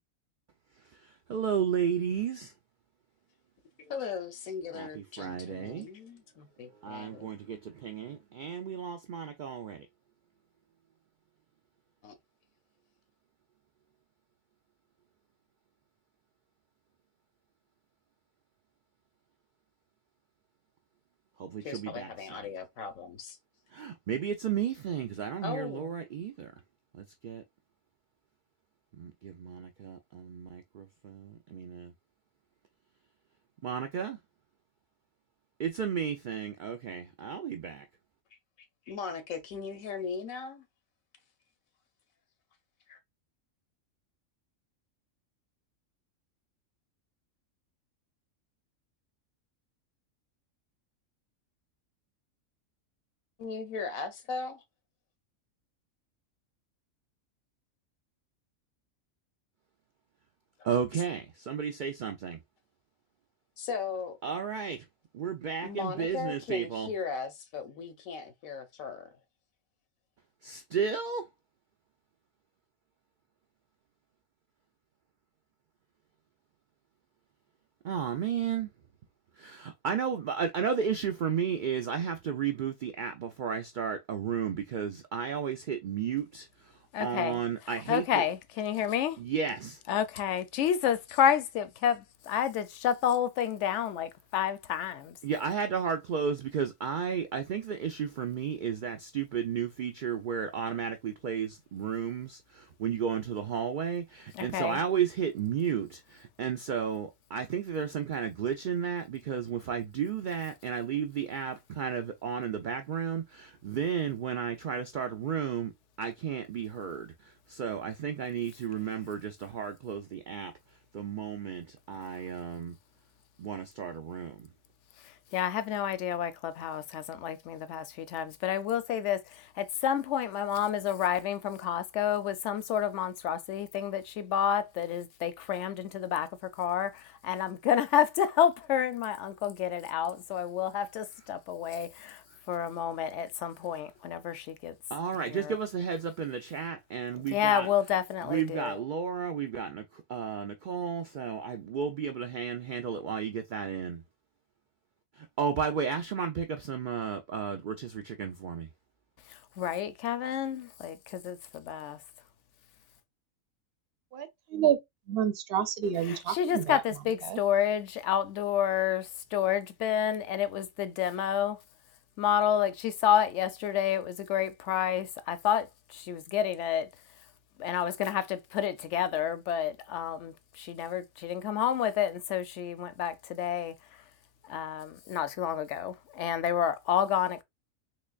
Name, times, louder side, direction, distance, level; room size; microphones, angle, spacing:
voice 1, 1.0-2.5 4.7-5.9 6.8-9.9 21.4-22.1 23.7-26.5 26.9-27.4 29.0-31.9 33.6-34.2 35.6-37.8 60.6-62.4 64.2-64.8 65.1-66.9 70.4-71.3 77.8-78.7 79.4-86.7 87.0-88.2 89.2-89.8 95.2-115.7 116.0-120.5 120.9-122.8 123.4-124.5 144.9-147.7 148.2-154.0 155.2-158.7, right 7 dB, 90° right, 0.4 m, -33 dB
voice 2, 3.8-7.3 12.0-12.2 21.6-23.4 25.4-26.0 38.9-40.6 42.9-43.0 53.4-54.6 63.6-64.2 65.6-69.2, left 5 dB, 90° left, 1.3 m, -38 dB
voice 3, 86.9-87.4 87.9-89.2 89.9-95.2 104.3-104.8 125.3-142.2 142.5-144.7 145.3-145.5 147.3-148.7 159.6-162.0 166.1-171.6 172.2-176.9 177.6-183.7 184.4-187.4, left 9 dB, 70° left, 0.8 m, -29 dB
voice 4, 164.1-164.8 165.1-166.8 167.2-167.4, right 10 dB, 60° right, 0.8 m, -29 dB
3.8 x 3.1 x 2.3 m
omnidirectional pair, 1.4 m